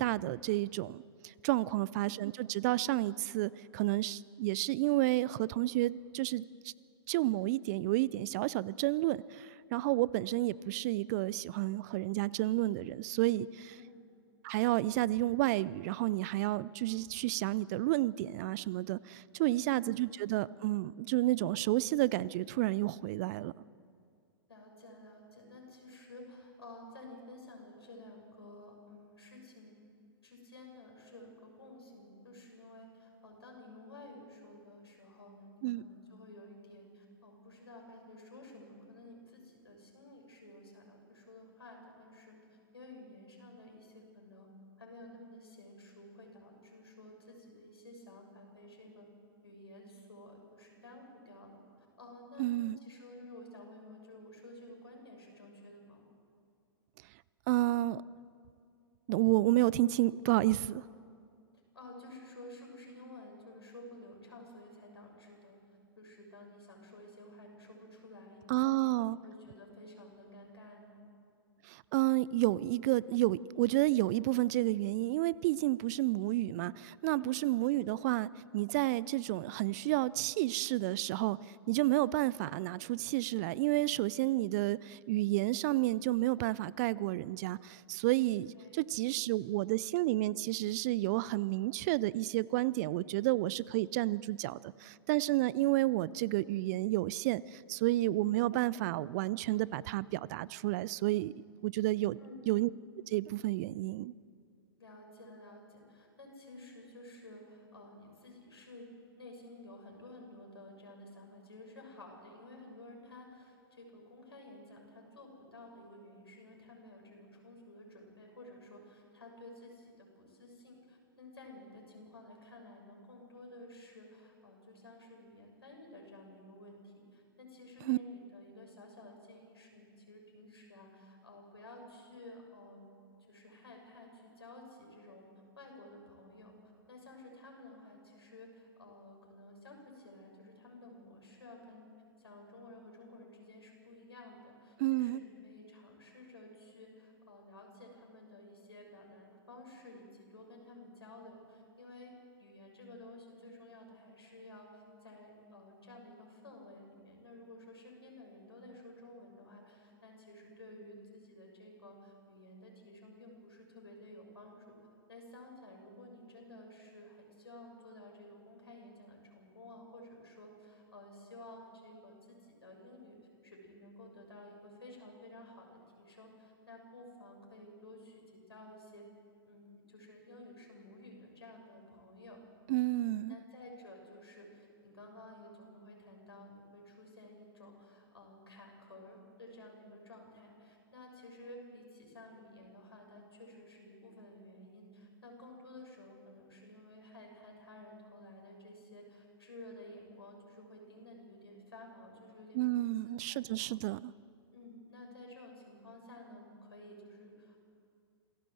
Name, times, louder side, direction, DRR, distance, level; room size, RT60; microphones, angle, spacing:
voice 1, 0.0-6.7 7.1-13.7 14.4-23.5 35.6-35.8 52.4-52.8 57.5-58.0 59.1-60.8 68.5-69.2 71.7-101.3 101.6-102.2 102.5-102.7 103.1-104.1 127.9-128.0 144.8-145.2 182.7-183.4 202.5-204.1, right 17 dB, 40° right, 21 dB, 0.5 m, -31 dB
voice 2, 1.8-2.2 13.7-14.0 19.4-19.8 24.5-29.7 30.2-44.5 44.8-49.1 49.4-51.6 52.0-52.5 52.8-56.0 61.7-65.6 65.9-68.8 69.1-71.0 77.1-77.4 88.5-88.8 102.2-102.4 104.8-108.9 109.2-132.9 133.3-135.2 135.5-136.5 136.9-141.9 142.2-152.1 152.4-164.7 165.1-173.2 173.4-179.0 179.4-182.4 183.3-203.8 204.5-207.6, left 1 dB, 80° left, 1 dB, 6.8 m, -53 dB
27.0 x 17.0 x 7.7 m, 2.3 s
figure-of-eight pair, 105°, 13 cm